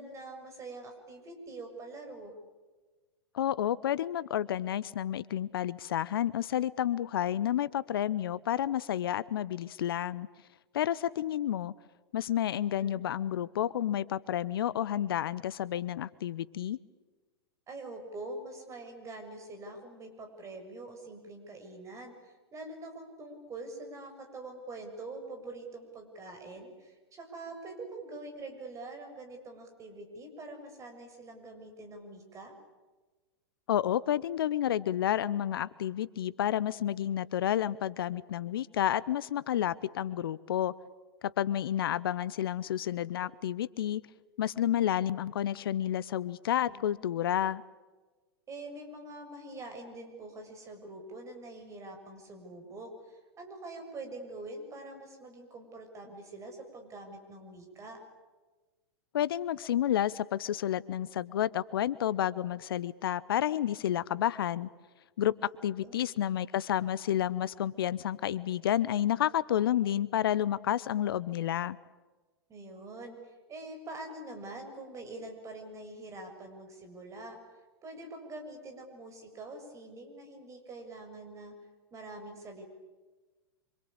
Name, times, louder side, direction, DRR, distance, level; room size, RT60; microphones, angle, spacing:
voice 1, 0.0-2.3 12.8-13.0 17.7-32.5 46.7-47.2 48.5-58.0 65.8-66.0 72.5-77.4 77.8-81.6 81.9-82.7, right 2 dB, 20° right, 5 dB, 6.8 m, -45 dB
voice 2, 3.3-10.3 10.7-11.7 12.1-16.8 33.7-40.7 41.4-44.0 44.4-47.6 59.1-64.7 65.2-71.8, left 11 dB, 60° left, 19 dB, 0.8 m, -30 dB
26.5 x 26.0 x 8.7 m, 1.3 s
figure-of-eight pair, 105°, 13 cm